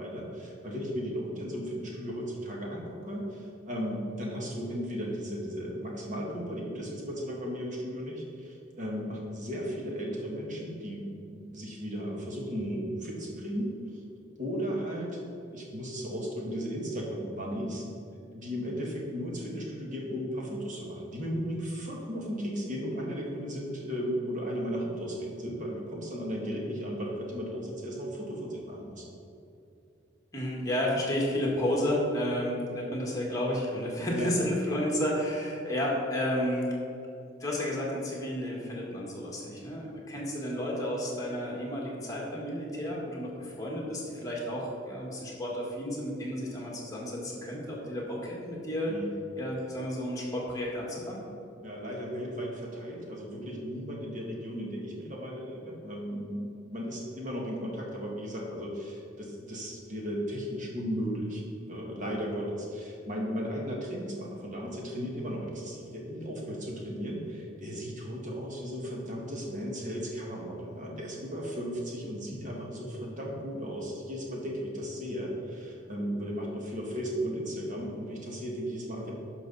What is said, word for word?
Weil wenn ich mir die Leute in so einem Fitnessstudio heutzutage angucke, ähm, dann hast du entweder diese, diese Maximalpumpe, die gibt es jetzt Gott sei Dank bei mir im Studio nicht, ähm, machen sehr viele ältere Menschen, die sich wieder versuchen fit zu kriegen, oder halt, ich muss es so ausdrücken, diese Instagram-Bunnies, die im Endeffekt nur ins Fitnessstudio gehen, um ein paar Fotos zu machen, die mir im Übrigen vollkommen auf den Keks gehen und einer der Gründe sind, äh, oder eine meiner Hauptausreden sind, weil du kommst dann an dein Gerät nicht an, weil du kannst jemand draußen jetzt erstmal ein Foto von sich machen musst. Mhm, ja, verstehe ich, viele Poser, äh, nennt man das ja, glaube ich, und der Fitness-Influencer. Ja, ähm, du hast ja gesagt, im Zivilen findet man sowas nicht, ne? Kennst du denn Leute aus deiner ehemaligen Zeit beim Militär, wo du noch befreundet bist, die vielleicht auch ja, ein bisschen sportaffin sind, mit denen man sich da mal zusammensetzen könnte, ob die da Bock hätten, mit dir ja, sagen wir so ein Sportprojekt anzufangen? Ja, leider weltweit verteilt, also wirklich niemand in der Region, in der ich mittlerweile lebe. Ähm, man ist immer noch in Kontakt, aber wie gesagt, also das, das wäre technisch unmöglich, äh, leider Gottes. Mein, mein eigener Trainingspartner von damals, der trainiert immer noch exzessiv, der hat nie aufgehört zu trainieren, der sieht heute aus wie so ein verdammtes Mansales-Covermodel. Ja? Der ist über fünfzig und sieht einfach so verdammt gut aus. Jedes Mal denke ich, wenn ich das sehe, ähm, weil der macht noch viel auf Facebook und Instagram, und wenn ich das sehe, denke ich, jedes Mal,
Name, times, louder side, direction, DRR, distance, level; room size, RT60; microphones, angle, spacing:
voice 1, 0.0-14.0 14.4-15.3 15.5-17.9 18.3-29.1 34.1-34.3 48.8-49.1 51.6-79.1, equal, 40° right, -2 dB, 1.8 m, -35 dB
voice 2, 30.3-36.7 37.4-48.9 49.4-51.2, left 1 dB, 20° left, -3 dB, 1.8 m, -32 dB
11.0 x 5.7 x 4.1 m, 2.7 s
head